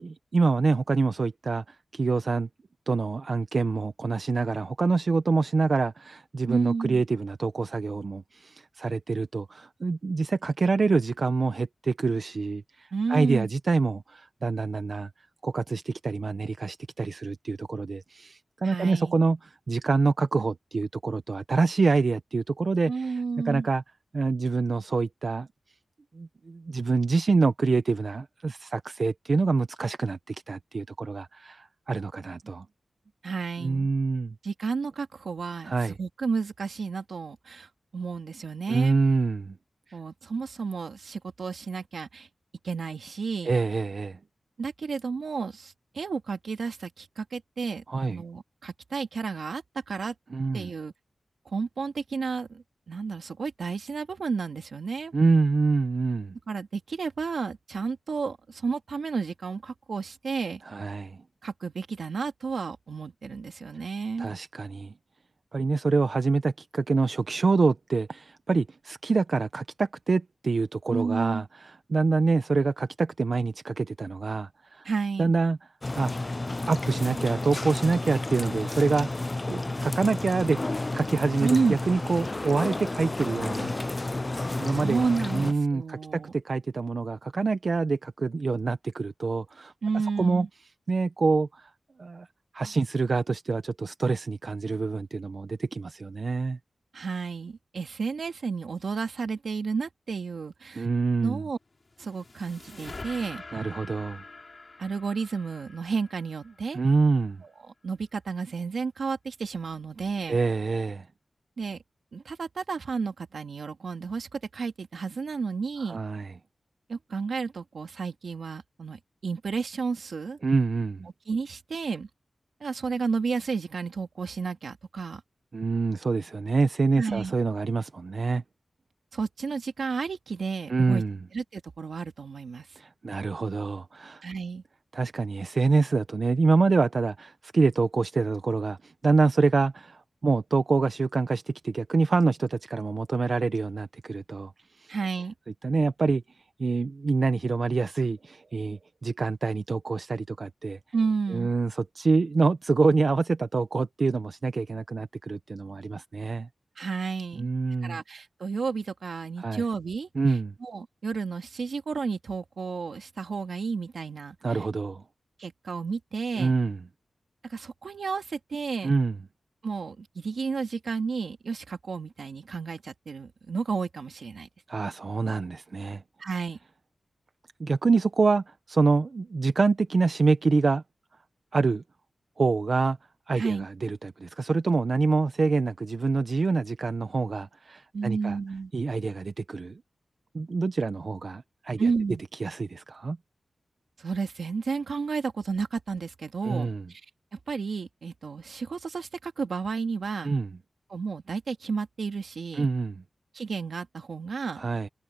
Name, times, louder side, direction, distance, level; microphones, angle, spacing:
voice 1, 0.0-2.5 2.9-15.1 15.4-19.4 19.7-23.8 24.1-25.5 26.1-32.7 33.6-34.3 35.6-36.0 38.7-39.5 39.9-40.0 43.4-44.2 47.9-48.2 50.3-50.7 55.1-56.4 60.6-61.2 64.2-64.9 65.5-74.9 75.2-75.6 75.9-76.1 76.7-79.2 79.5-80.6 80.9-83.7 84.6-85.0 85.3-89.7 90.2-90.5 90.9-91.7 92.0-92.3 92.5-96.6 100.8-101.4 103.5-104.2 106.7-107.4 110.3-111.1 115.8-116.3 120.4-121.1 125.5-128.4 130.7-131.2 132.8-134.2 134.9-144.5 144.8-144.9 145.6-146.2 146.6-150.8 151.3-156.5 157.4-158.0 159.4-159.6 160.1-160.5 164.4-165.0 166.4-166.8 168.8-169.1 174.7-176.0 177.6-180.8 181.5-181.8 182.4-183.0 183.3-188.4 188.7-189.8 190.3-191.9 192.4-193.2 196.4-196.8 200.2-200.5 202.5-202.9 204.6-204.9, right 4 dB, 60° right, 0.8 m, -26 dB
voice 2, 6.5-7.0 12.9-13.5 18.6-19.2 22.9-23.7 33.2-33.9 34.4-39.0 39.9-42.3 42.6-43.5 44.6-50.1 50.5-50.9 51.5-55.1 56.5-60.6 61.4-64.3 70.9-71.4 74.8-75.3 81.4-81.8 84.7-86.3 89.8-90.5 96.9-100.9 101.2-101.6 102.0-103.4 104.8-106.8 107.6-110.4 111.6-111.8 112.1-116.0 116.9-120.4 121.3-122.1 122.6-125.2 127.0-127.3 129.1-131.0 131.3-132.7 134.2-134.6 144.9-145.3 150.9-151.5 156.8-157.5 157.8-160.1 160.6-164.6 165.4-166.5 167.4-168.9 169.6-174.5 176.2-176.6 183.4-183.7 187.9-188.7 191.8-192.2 194.0-197.0 197.5-200.3 200.9-202.7 203.3-204.6, right 5 dB, 85° right, 2.2 m, -31 dB
sound 1, 75.8-85.5, left 2 dB, 30° left, 0.4 m, -31 dB
sound 2, 101.6-107.0, left 3 dB, 45° left, 3.1 m, -45 dB
wide cardioid pair, 85°, 0 cm